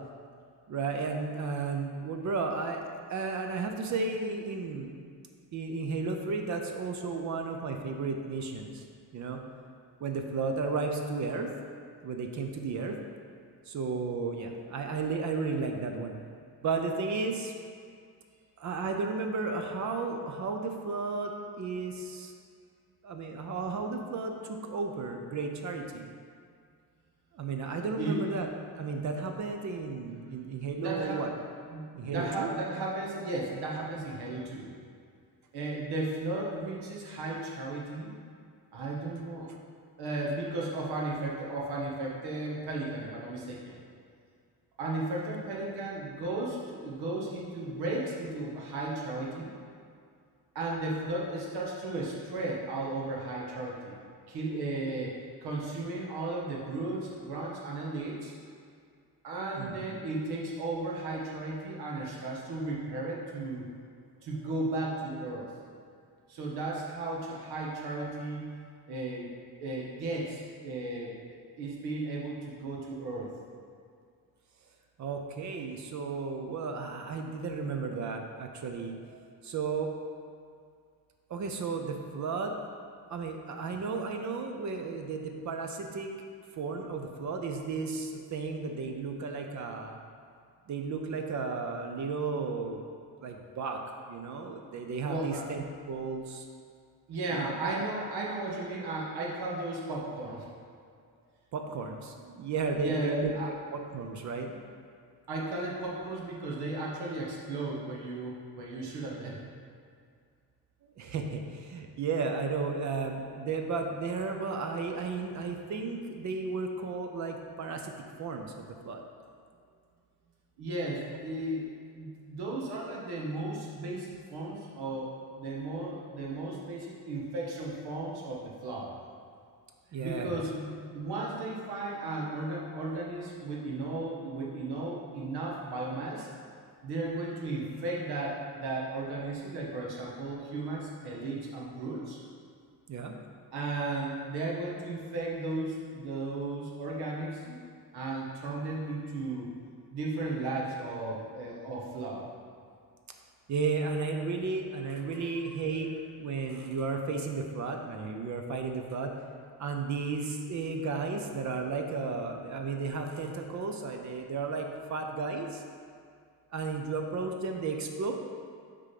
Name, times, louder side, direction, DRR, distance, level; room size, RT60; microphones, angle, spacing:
voice 1, 0.7-4.9 5.5-8.8 9.1-9.4 10.0-11.5 12.0-12.9 13.7-16.1 16.6-17.5 18.6-22.3 23.0-26.1 27.3-28.5 28.8-31.3 31.9-32.5 59.5-60.0 75.0-79.0 79.4-79.9 81.3-82.5 83.1-86.1 86.6-90.0 90.7-92.8 93.2-93.8 94.1-96.4 97.3-97.5 101.5-103.3 103.7-104.6 111.0-117.9 118.2-118.5 118.8-119.0 129.9-130.3 142.9-143.1 153.5-155.9 156.2-159.1 159.6-165.6 166.5-168.1, right 4 dB, 50° right, 4 dB, 0.6 m, -33 dB
voice 2, 30.8-31.2 31.7-34.7 35.5-38.1 38.7-39.5 40.0-43.7 44.8-49.5 50.5-54.0 54.3-55.1 55.4-58.3 59.2-63.7 64.2-65.5 66.3-68.4 68.9-69.3 69.6-73.3 79.2-79.3 95.0-95.5 97.1-100.5 102.8-103.5 105.3-109.4 120.6-125.1 125.3-128.9 130.0-136.3 136.8-142.2 143.5-147.6 147.9-149.5 149.9-152.2, right 2 dB, 85° right, -3 dB, 1.4 m, -35 dB
6.5 x 3.8 x 5.8 m, 2.2 s
cardioid pair, 145°, 38 cm